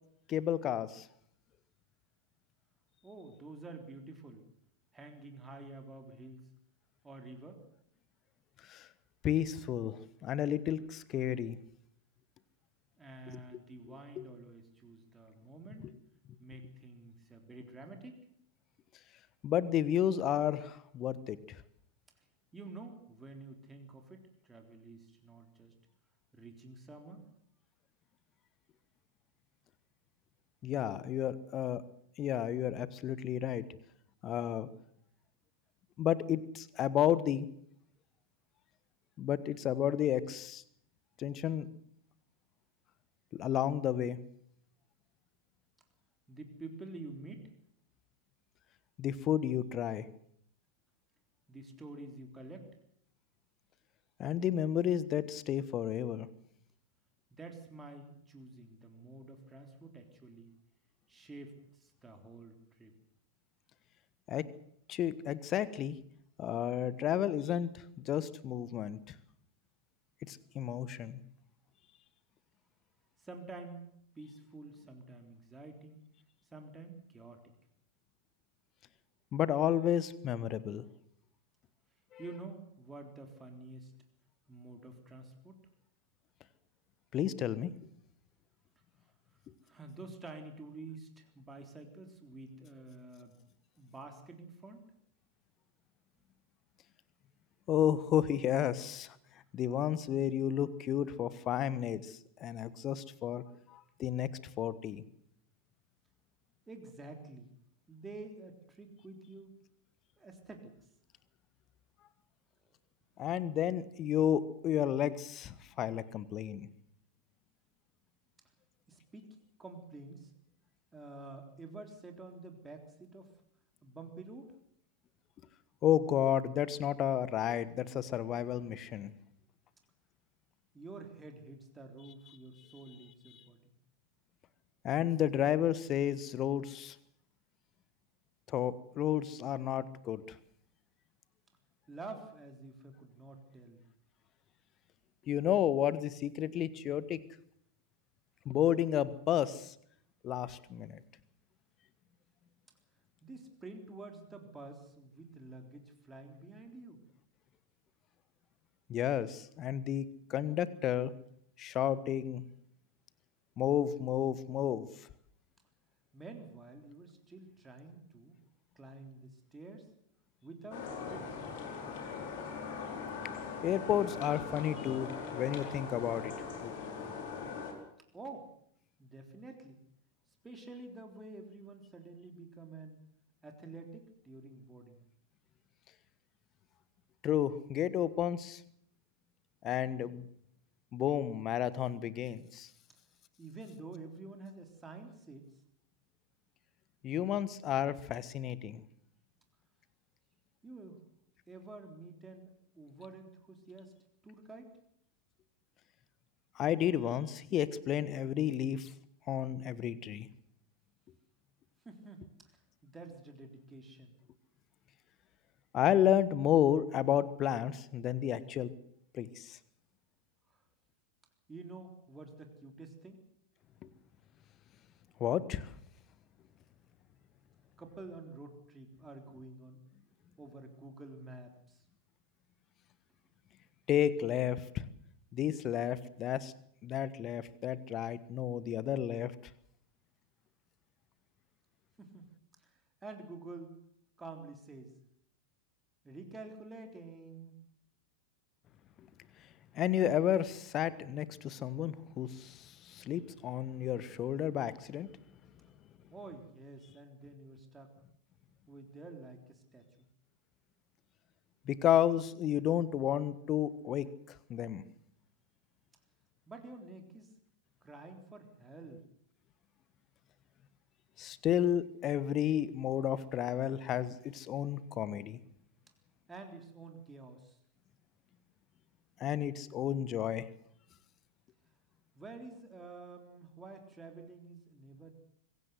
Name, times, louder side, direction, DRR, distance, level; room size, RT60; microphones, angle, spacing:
voice 1, 0.3-1.1 8.7-8.9 9.2-11.6 14.2-14.3 19.4-21.4 30.6-31.8 32.2-33.6 34.2-34.7 36.0-37.5 39.2-40.6 41.2-41.7 43.3-44.2 49.0-50.1 54.2-56.3 64.3-64.4 64.9-66.0 66.4-69.0 70.3-71.2 79.3-80.8 82.1-82.2 87.1-87.7 97.7-99.1 99.5-103.4 103.7-104.3 104.6-105.0 113.2-116.7 125.8-129.1 134.8-136.9 138.5-140.2 145.3-147.2 148.4-149.7 150.2-151.0 158.9-160.0 160.3-161.1 161.6-162.5 163.6-164.9 173.6-176.3 176.6-176.7 187.2-188.6 189.6-190.3 190.9-192.7 197.0-198.8 206.6-208.9 209.3-210.3 215.7-218.7 219.1-219.6 225.2-225.7 233.9-234.8 235.3-236.5 236.8-239.3 249.7-255.1 261.6-264.1 264.5-264.8 271.2-275.4 279.2-280.5, left 10 dB, 30° left, 17 dB, 1.3 m, -32 dB
voice 2, 3.0-4.4 4.9-6.5 7.0-7.6 13.0-15.9 16.4-18.3 22.5-25.7 26.3-27.3 46.3-47.5 51.5-52.8 57.3-60.5 61.1-62.9 73.2-73.9 74.2-76.0 76.5-77.4 82.2-83.9 84.5-85.7 89.6-93.4 93.8-94.9 106.7-107.5 107.9-109.6 110.2-110.8 118.9-120.3 120.9-123.4 123.8-124.5 130.7-133.7 141.9-143.9 153.2-157.0 166.1-168.3 168.8-169.9 170.4-171.5 178.1-178.5 179.0-179.8 180.4-183.0 183.4-185.0 193.4-195.4 200.6-201.0 201.5-204.0 204.2-204.7 211.9-212.3 212.8-214.2 220.5-220.6 221.5-223.3 227.8-229.8 230.4-231.8 242.0-242.3 242.6-243.7 244.2-244.9 246.0-247.5 256.1-257.9 258.7-260.1 266.5-267.3 267.8-269.0 276.3-277.6 282.1-285.1, right 3 dB, 15° right, 4 dB, 3.7 m, -49 dB
sound 1, 170.7-177.7, left 5 dB, 50° left, 5.2 m, -41 dB
24.5 x 16.5 x 8.0 m, 0.69 s
figure-of-eight pair, 90°, 0 cm